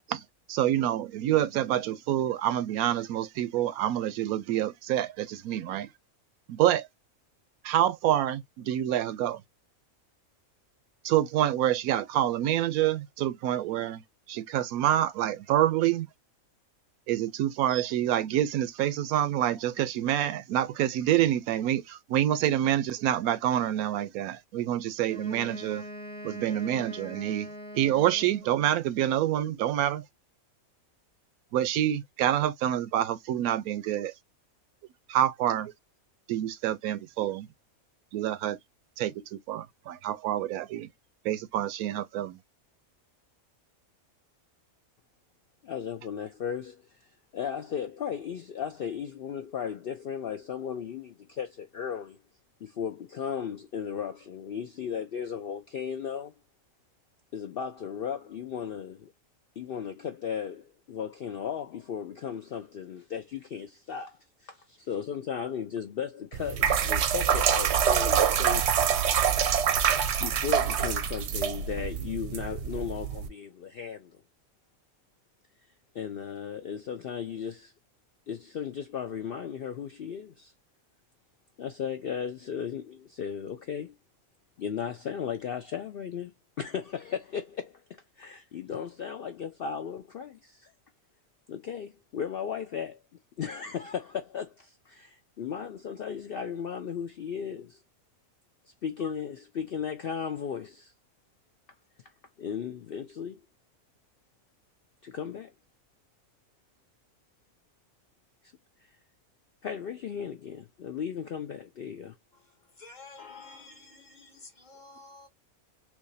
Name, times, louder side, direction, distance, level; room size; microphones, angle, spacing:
voice 1, 0.5-5.9 6.5-6.9 7.6-9.4 11.0-14.0 14.3-16.1 17.1-25.8 26.2-27.5 27.7-30.0 31.5-34.1 35.1-35.7 36.3-37.5 38.1-38.6 39.0-39.1 39.5-40.9 41.2-42.4, right 12 dB, 85° right, 1.0 m, -27 dB
Wind instrument woodwind instrument, 25.0-28.8, equal, 5° left, 0.8 m, -42 dB
voice 2, 45.6-52.2 52.6-56.3 57.3-59.1 59.6-69.1 69.4-69.6 70.2-74.2 75.9-77.7 78.3-80.5 81.6-84.0 84.6-86.3 86.6-90.7 91.5-93.0 93.4-97.8 98.8-100.9 102.4-103.4 105.0-105.5 109.6-112.2, left 7 dB, 70° left, 0.5 m, -36 dB
sound 1, 66.3-73.3, right 8 dB, 60° right, 0.8 m, -26 dB
voice 3, 112.8-115.3, left 4 dB, 40° left, 0.9 m, -49 dB
3.6 x 3.1 x 2.6 m
omnidirectional pair, 1.5 m